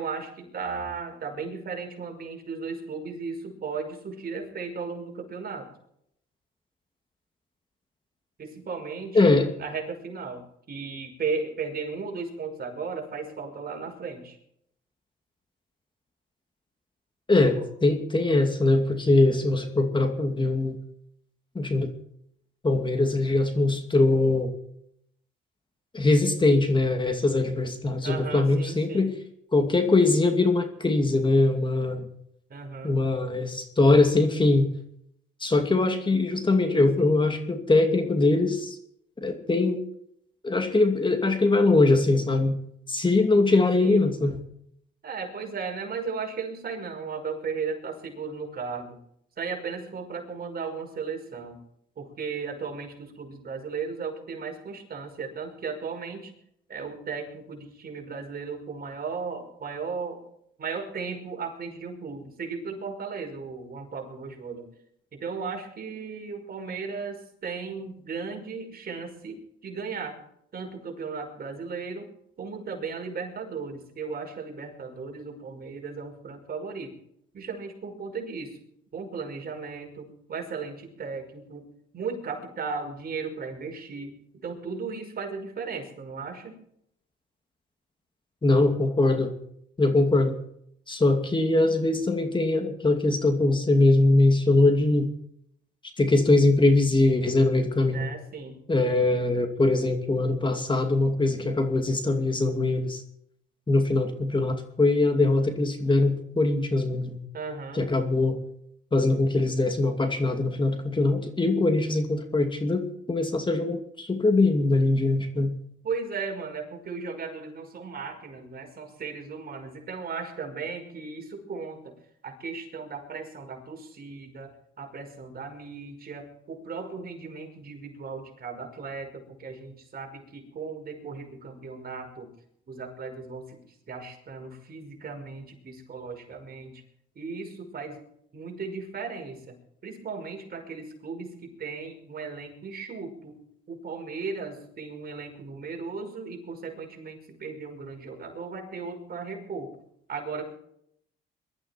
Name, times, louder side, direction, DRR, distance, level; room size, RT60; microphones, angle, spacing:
voice 1, 0.0-5.7 8.4-9.3 9.6-14.4 17.4-17.7 28.0-29.1 32.5-32.9 36.7-37.2 43.8-44.0 45.0-49.0 49.4-51.6 52.0-56.3 56.7-60.2 60.6-64.7 65.1-70.2 70.5-72.1 72.4-76.9 77.3-78.6 78.9-81.6 81.9-84.1 84.4-86.6 97.9-98.6 107.3-107.9 115.8-121.9 122.2-132.3 132.7-136.8 137.2-138.0 138.3-139.6 139.8-143.4 143.7-149.7 150.1-150.6, right 5 dB, 50° right, 2 dB, 5.6 m, -36 dB
voice 2, 9.1-9.5 17.3-20.8 21.5-21.9 22.6-24.5 25.9-29.1 29.5-32.1 32.8-34.7 35.4-38.8 39.2-39.8 40.4-42.6 42.9-44.4 88.4-89.3 89.8-90.4 90.9-95.1 96.0-98.1 98.7-103.0 103.7-107.2 107.7-108.4 108.9-115.5, left 2 dB, 25° left, 6 dB, 2.5 m, -22 dB
22.0 x 13.5 x 4.5 m, 0.71 s
cardioid pair, 90°, 20 cm